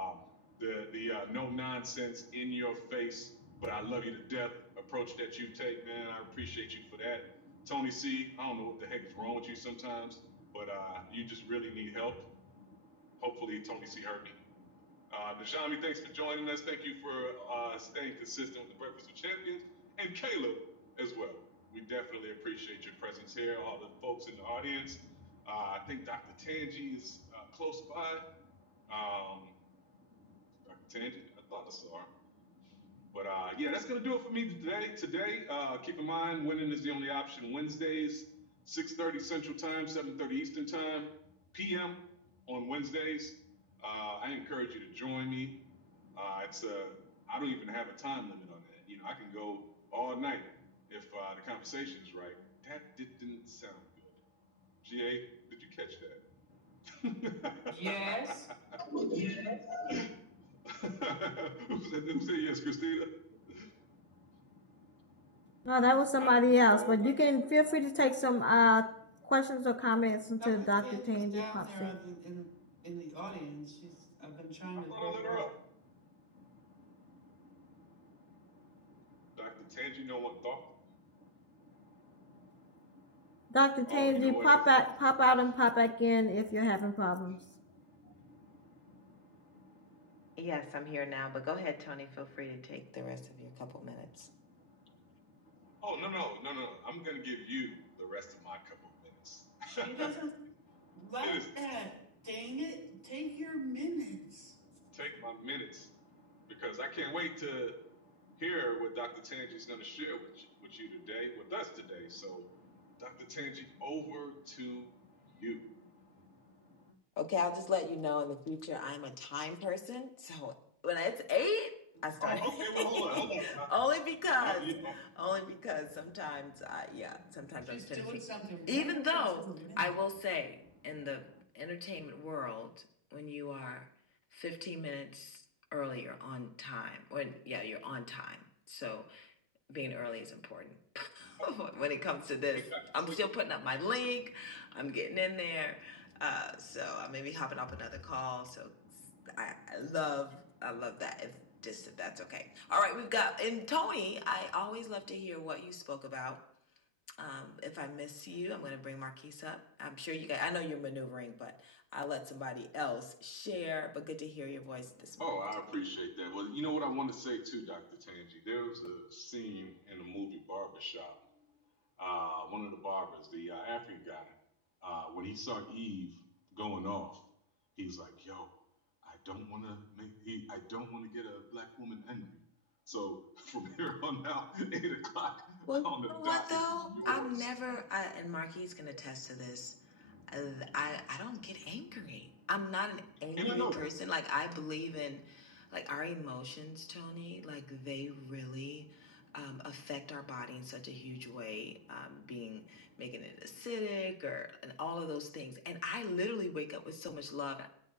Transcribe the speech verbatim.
Um, the the uh, no nonsense, in your face, but I love you to death approach that you take, man. I appreciate you for that. Tony C, I don't know what the heck is wrong with you sometimes, but uh, you just really need help. Hopefully Tony C heard me. Uh, Najami, thanks for joining us. Thank you for uh, staying consistent with the Breakfast with Champions. And Caleb as well. We definitely appreciate your presence here, all the folks in the audience. Uh, I think Doctor Tangi is uh, close by. Um, Doctor Tangi, I thought I saw her. But uh, yeah, that's going to do it for me today. Today, uh, keep in mind, winning is the only option. Wednesdays, six thirty Central Time, seven thirty Eastern Time, P M on Wednesdays. Uh, I encourage you to join me. Uh, it's a, I don't even have a time limit on that. You know, I can go all night if uh, the conversation is right. That didn't sound good. G A, did you catch that? Yes. Yes. Who said, who said yes, Christina? No, that was somebody else. But you can feel free to take some uh, questions or comments until Doctor Tangi pops in. in. In the audience, she's. I've been trying to. Let her up. Doctor Tangi, no one thought. Doctor Tangi, oh, you know pop out, pop out, and pop back in if you're having problems. Yes, I'm here now, but go ahead, Tony. Feel free to take the rest of your couple minutes. Oh no no no no! I'm gonna give you the rest of my couple minutes. She doesn't like that. Dang it, take your minutes. Take my minutes, because I can't wait to hear what Doctor Tangi is going to share with you, with you today, with us today. So, Doctor Tangi, over to you. Okay, I'll just let you know in the future, I'm a time person. So, when it's eight, I start. Oh, okay, well, hold on, hold on. only because, you know. only because sometimes, I, yeah, sometimes She's I'm doing something. Even though I will say, in the entertainment world, when you are fifteen minutes earlier on time, when yeah, you're on time. So being early is important. When it comes to this, I'm still putting up my link. I'm getting in there. Uh, so I may be hopping off another call. So I, I love, I love that. If just if that's okay. All right, we've got and Tony. I always love to hear what you spoke about. Um, if I miss you, I'm going to bring Marquise up. I'm sure you guys, I know you're maneuvering, but I'll let somebody else share, but good to hear your voice this morning. Oh, I appreciate that. Well, you know what I want to say too, Doctor Tangi? There was a scene in the movie Barbershop. Uh, one of the barbers, the uh, African guy, uh, when he saw Eve going off, he was like, yo, I don't want to make, he, I don't want to get a black woman angry. So from here on out, eight o'clock. Well, on the you know what though? I've never, I, and Marquis can attest to this. I I don't get angry. I'm not an angry person. Like I believe in, like our emotions, Tony. Like they really um, affect our body in such a huge way. Um, being making it acidic or and all of those things. And I literally wake up with so much love.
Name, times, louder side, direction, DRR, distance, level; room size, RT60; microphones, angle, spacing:
voice 1, 0.0-29.7 30.1-38.2 38.7-41.1 41.5-42.0 42.5-43.3 43.8-54.1 54.8-55.2 55.5-58.1 58.9-63.1 63.3-65.7 66.2-67.3 70.1-70.4 73.9-74.3 74.7-75.5 75.9-83.6 83.9-84.6 86.6-86.7 87.0-90.4 93.9-100.1 100.8-101.5 104.6-117.0 122.2-123.7 124.4-125.2 125.9-126.0 127.0-127.5 130.9-131.3 142.7-142.8 143.1-143.2 146.1-146.2 148.8-149.4 151.9-152.2 165.2-171.2 172.0-174.3 174.8-176.2 176.5-177.2 177.8-178.5 179.0-182.4 182.9-186.4 186.8-187.8 188.9-190.8 191.5-192.3 193.4-193.7 195.6-195.8 196.6-197.8 198.6-199.7 200.9-201.5 202.3-202.4, equal, 55° left, 1 dB, 2.4 m, -41 dB
voice 2, 57.7-58.4 70.4-72.5 72.8-75.4 99.6-100.3 100.9-101.9 102.2-102.8 103.0-104.5 127.6-129.9, right 1 dB, 15° right, -5 dB, 4.5 m, -42 dB
voice 3, 65.6-68.9 69.2-71.9 83.5-87.4, left 1 dB, 15° left, 5 dB, 0.5 m, -27 dB
voice 4, 90.4-94.3 117.2-120.5 120.8-121.7 122.0-122.4 122.7-124.6 124.9-128.1 128.7-129.4 129.8-130.6 130.8-131.3 131.5-132.7 133.1-133.9 134.3-135.4 135.7-139.3 139.7-142.6 142.9-148.7 149.3-150.4 150.6-151.3 151.6-156.4 157.2-165.2 185.7-189.7 190.3-207.7, left 5 dB, 75° left, 4 dB, 1.7 m, -38 dB
23.5 x 9.1 x 4.0 m, 0.71 s
omnidirectional pair, 1.4 m